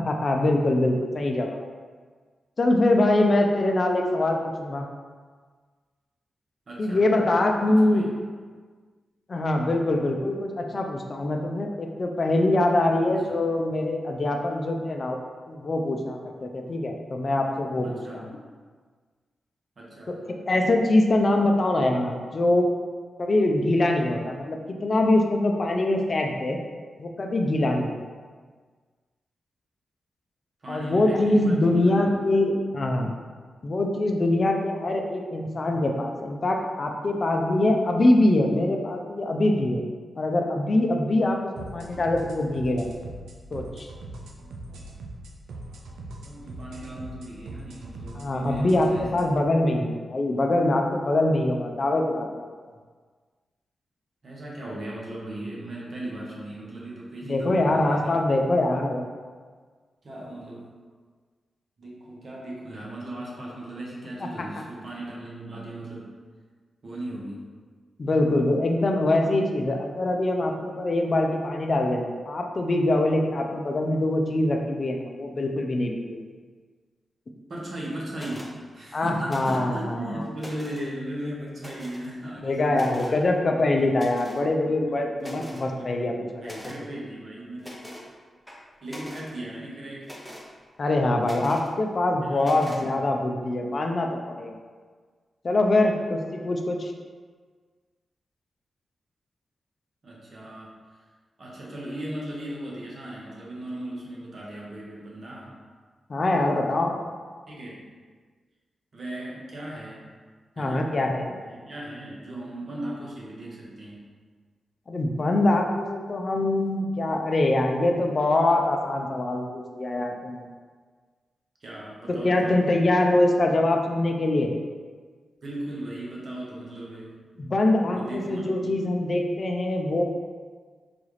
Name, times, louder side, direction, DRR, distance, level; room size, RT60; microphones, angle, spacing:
voice 1, 0.0-1.6 2.6-4.9 6.8-8.0 9.3-15.2 15.5-18.3 20.1-22.7 23.2-26.6 27.0-28.0 30.7-33.1 33.6-39.8 40.2-41.4 41.7-42.9 43.5-43.9 48.2-52.3 57.2-59.0 64.2-64.3 68.0-76.2 78.9-80.2 82.4-86.6 90.8-94.5 95.4-96.9 106.1-106.9 110.6-111.3 114.9-120.5 122.1-124.5 127.4-130.0, left 2 dB, 50° left, 2 dB, 0.4 m, -23 dB
voice 2, 6.7-7.1 7.7-8.1 13.1-13.4 17.8-18.2 19.8-20.2 30.6-32.1 46.2-49.4 54.2-58.2 60.0-60.7 61.8-66.1 66.8-67.5 77.5-83.3 85.2-87.8 88.8-90.1 92.2-92.6 100.0-100.7 101.4-105.5 107.5-107.9 108.9-110.1 110.6-110.9 111.5-114.0 121.6-122.7 125.4-127.2 127.9-128.8, right 1 dB, 60° right, -4 dB, 1.0 m, -37 dB
sound 1, 41.6-49.3, right 2 dB, 90° right, 0.4 m, -41 dB
sound 2, 78.1-78.5 79.2-79.8 80.2-80.9 81.6-82.1 82.7-83.2 83.9-84.4 84.8-84.9 85.2-85.7 86.4-86.8 87.6-88.1 88.5-89.3 90.0-90.5 91.2-91.7 92.4-92.9, equal, ahead, 0.7 m, -42 dB
4.0 x 2.3 x 3.2 m, 1.5 s
supercardioid pair, 50°, 0 cm